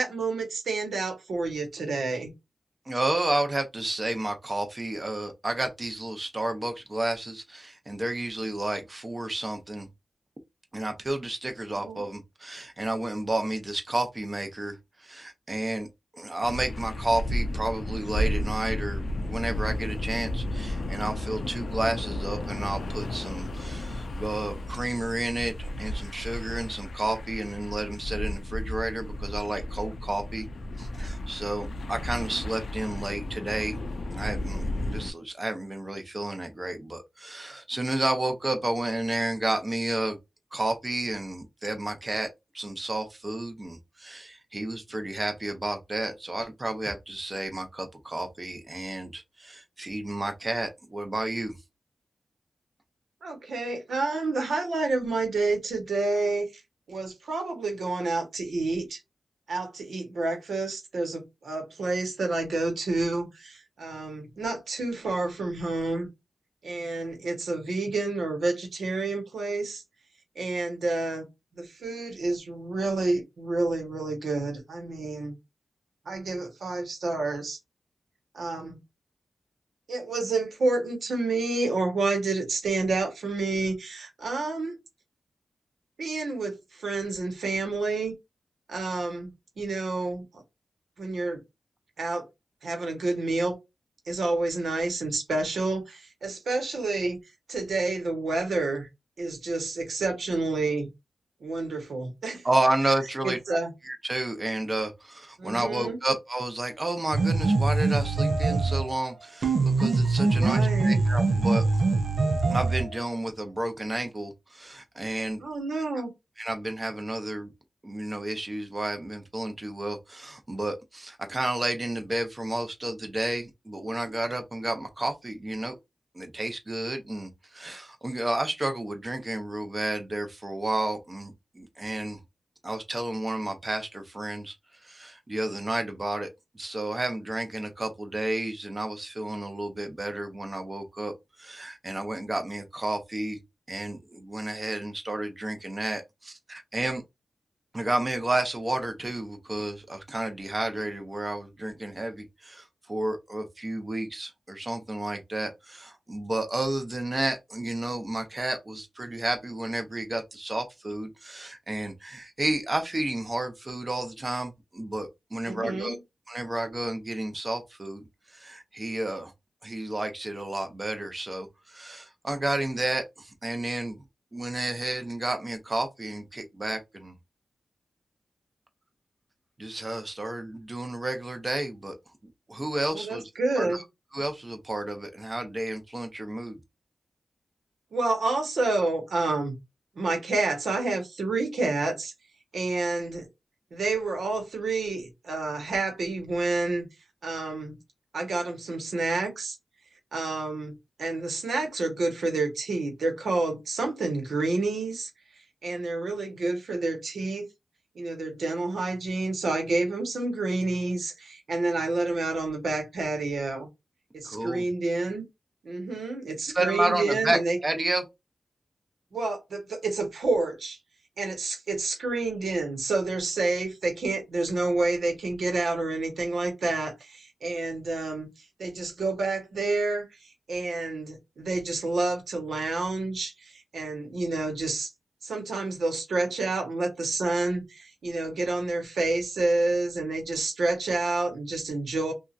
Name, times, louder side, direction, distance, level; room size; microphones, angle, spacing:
voice 1, 0.0-2.3 11.8-12.0 32.2-32.4 53.2-56.5 56.9-59.0 59.5-66.1 66.6-69.8 70.4-71.3 71.6-75.4 76.1-77.6 78.3-78.8 79.9-84.8 86.0-88.1 88.7-89.3 89.6-90.2 91.0-91.4 92.0-92.3 92.6-93.6 94.1-97.2 97.5-98.9 99.2-100.9 101.4-102.5 103.2-103.7 105.4-106.0 110.3-111.0 115.4-116.1 165.5-166.0 182.9-183.8 187.9-189.6 190.0-192.1 192.5-193.3 193.7-196.9 197.2-197.8 198.1-199.6 200.1-205.1 205.6-207.5 207.9-213.7 214.1-215.2 215.6-217.6 219.1-220.8 221.2-228.3 228.6-234.9 235.2-242.1, right 3 dB, 90° right, 1.0 m, -29 dB
voice 2, 2.9-9.9 10.7-15.9 16.1-30.5 30.8-33.8 34.1-40.2 40.5-42.3 42.5-51.6 102.4-103.6 103.8-111.6 112.5-115.4 116.4-117.5 117.8-125.8 126.1-132.2 132.6-134.5 134.8-136.3 136.5-143.4 143.7-147.0 147.7-166.0 166.3-169.3 169.6-174.0 174.3-177.1 179.6-182.0 182.2-183.3 183.6-183.8 184.1-186.6 214.2-214.7 216.5-218.0, right 1 dB, 30° right, 0.8 m, -31 dB
sound 1, 16.4-35.1, left 1 dB, 75° left, 0.4 m, -33 dB
sound 2, 107.1-108.9 109.4-112.9, right 3 dB, 75° right, 0.7 m, -23 dB
2.8 x 2.3 x 2.4 m
cardioid pair, 65°, 0 cm